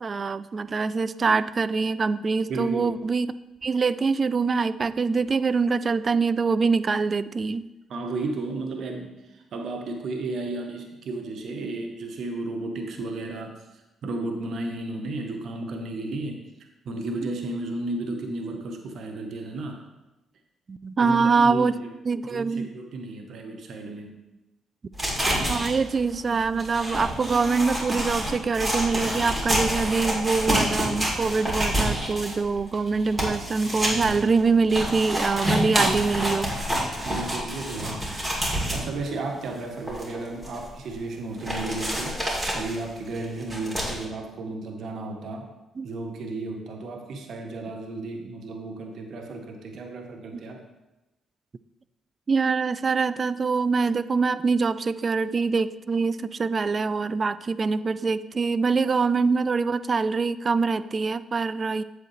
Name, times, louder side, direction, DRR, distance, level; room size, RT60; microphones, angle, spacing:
voice 1, 0.0-3.3 3.6-7.6 20.7-21.8 22.1-22.7 25.5-36.5 45.8-45.9 50.3-50.4 52.3-61.8, right 4 dB, 45° right, 15 dB, 0.3 m, -24 dB
voice 2, 2.5-2.9 7.9-13.5 14.0-16.5 16.8-19.8 21.0-21.9 22.3-24.2 35.6-36.0 37.0-38.1 38.7-42.2 42.5-45.5 45.8-50.6, right 2 dB, 65° right, 3 dB, 0.9 m, -33 dB
sound 1, 24.9-39.1 39.5-39.6 39.9-40.9 41.4-44.0, equal, 20° right, 3.0 m, -28 dB
7.8 x 7.8 x 3.2 m, 1.0 s
hypercardioid pair, 45°, 0 cm